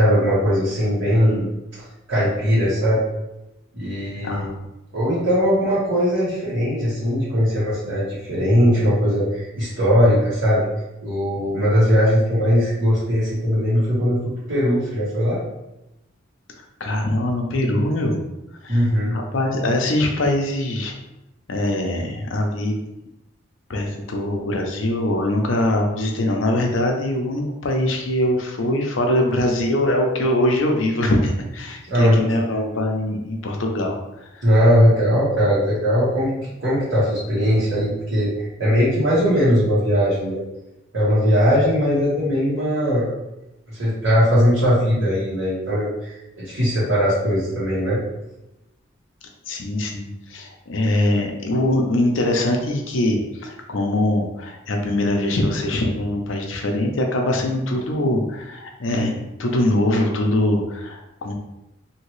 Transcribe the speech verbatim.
Sabe, alguma coisa assim bem caipira, sabe? E Ah, ou então alguma coisa diferente, assim, de conhecer uma cidade diferente, uma coisa histórica, sabe? O, uma das viagens que eu mais gostei, assim, que eu me lembro foi quando eu fui pro Peru. Você já foi lá? caramba, no Peru, meu. Uhum. Rapaz, esses países é, ali perto do Brasil, eu nunca visitei não. Na verdade, o único país que eu fui fora do Brasil é o que eu- hoje eu vivo, que é aqui na Aonde? Europa, em, em Portugal. Ah, legal, cara, legal. Como que, como que tá a sua experiência aí? Porque é meio que mais ou menos uma viagem, né? É uma viagem, mas é também uma. Você tá fazendo sua vida aí, né? Então é, é difícil separar as coisas também, né? Sim, sim. É, o, o interessante é que, como é a primeira vez que você chega em um país diferente, acaba sendo tudo, é, tudo novo, tudo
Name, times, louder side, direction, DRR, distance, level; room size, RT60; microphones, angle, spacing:
voice 1, 0.0-1.5 1.7-3.0 3.7-4.5 4.9-10.7 11.0-14.2 14.5-15.4 18.7-19.2 31.9-32.6 34.4-40.4 40.9-43.1 43.7-46.1 46.4-48.0, equal, 70° right, -12 dB, 1.4 m, -19 dB
voice 2, 4.2-4.6 16.8-18.2 18.6-18.8 19.1-20.9 21.5-22.7 23.7-34.0 34.3-34.4 49.5-61.3, left 1 dB, 75° left, 2 dB, 0.6 m, -22 dB
2.8 x 2.8 x 3.1 m, 0.93 s
head